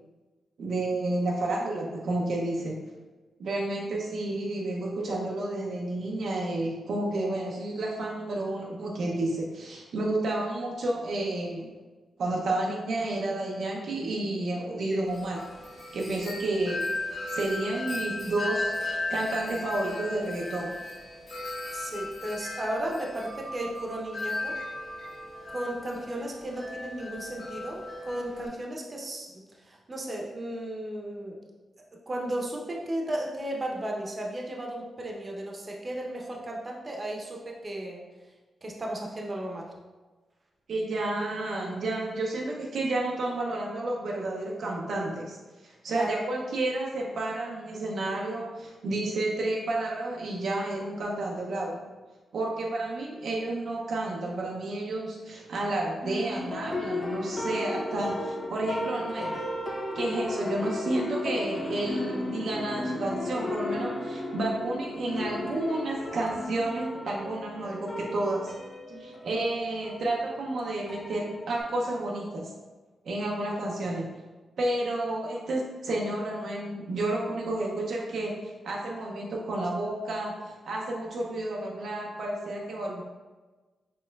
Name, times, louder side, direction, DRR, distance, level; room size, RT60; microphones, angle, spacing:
voice 1, 0.6-2.8 3.4-11.7 12.2-15.4 15.9-16.9 17.3-20.8 40.7-45.4 45.6-51.8 52.3-59.5 59.9-68.5 69.0-72.5 73.0-74.1 74.6-83.0, right 2 dB, 75° right, -2 dB, 0.5 m, -31 dB
Wind chime, 15.1-28.5, left 2 dB, 60° left, 1.5 m, -36 dB
voice 2, 21.7-24.6 25.5-31.4 32.1-38.0 38.6-39.7 45.9-46.2 60.0-60.3 68.9-69.1, right 1 dB, 35° right, -1 dB, 0.7 m, -35 dB
sound 1, 56.0-71.6, left 1 dB, 35° left, 0.5 m, -35 dB
4.3 x 2.9 x 2.3 m, 1.3 s
cardioid pair, 70°, 0 cm